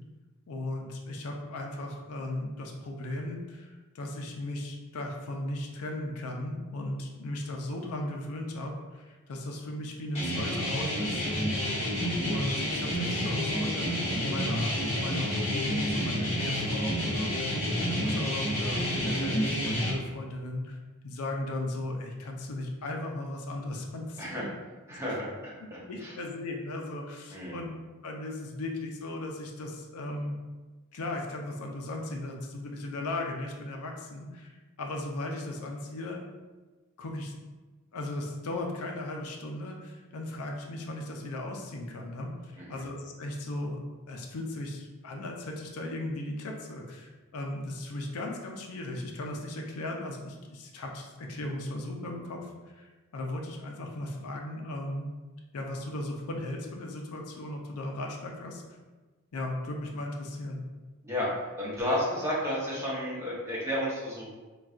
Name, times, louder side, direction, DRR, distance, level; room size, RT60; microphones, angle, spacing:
voice 1, 0.5-3.7 3.9-11.3 11.7-11.9 12.2-20.8 21.0-24.5 25.1-25.2 25.6-27.7 28.0-30.4 30.9-36.3 37.0-37.3 37.9-43.8 44.1-55.1 55.5-58.6 59.3-60.6, left 1 dB, 75° left, 1 dB, 0.5 m, -36 dB
sound 1, 10.2-19.9, equal, 30° left, 0.9 m, -29 dB
voice 2, 24.9-26.1 27.3-27.6 42.6-42.8 61.0-61.3 61.6-64.3, left 1 dB, 10° right, -7 dB, 0.7 m, -32 dB
3.9 x 2.3 x 2.4 m, 1.3 s
head